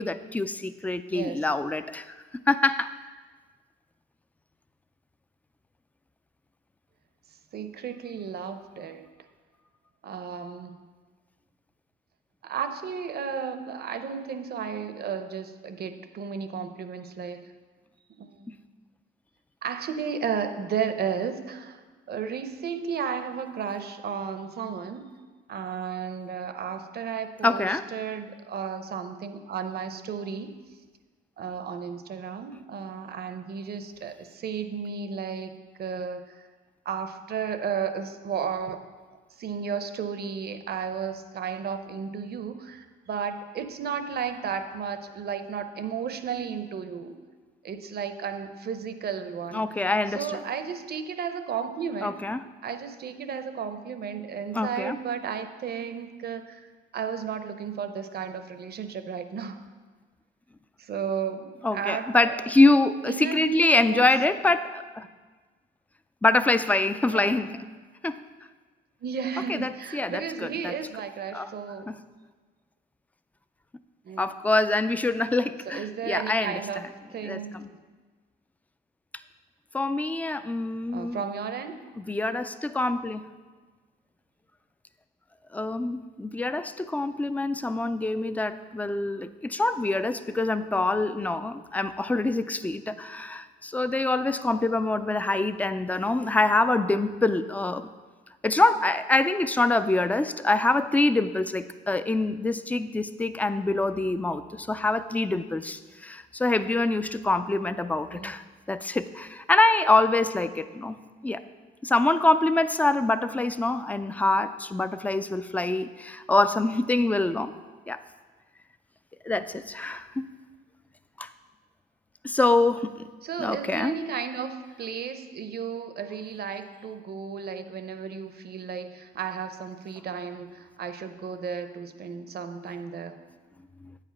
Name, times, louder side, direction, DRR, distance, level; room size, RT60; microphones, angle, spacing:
voice 1, 0.0-2.9 18.5-18.6 27.4-27.9 49.5-50.4 52.0-52.4 54.5-55.0 61.6-65.1 66.2-67.6 68.0-68.2 69.5-70.7 71.3-71.5 71.9-72.0 74.2-76.6 77.2-77.7 79.7-81.2 82.0-83.3 85.5-97.9 98.4-111.4 111.8-117.5 117.9-118.0 119.2-120.4 121.2-121.3 122.2-123.1 123.4-124.0, left 2 dB, 10° left, 11 dB, 0.3 m, -25 dB
voice 2, 7.5-9.1 10.0-10.8 12.4-17.4 18.2-18.6 19.6-25.1 25.5-30.6 31.4-35.5 35.8-36.4 36.9-38.9 39.4-47.2 47.6-49.6 50.1-52.1 52.6-59.6 60.8-62.4 63.1-64.1 67.1-67.4 69.0-71.9 74.0-74.3 75.7-76.8 77.1-77.5 80.9-81.8 108.1-108.3 123.2-133.2, right 7 dB, 55° right, 9 dB, 0.7 m, -33 dB
8.6 x 4.9 x 5.7 m, 1.4 s
cardioid pair, 90°, 20 cm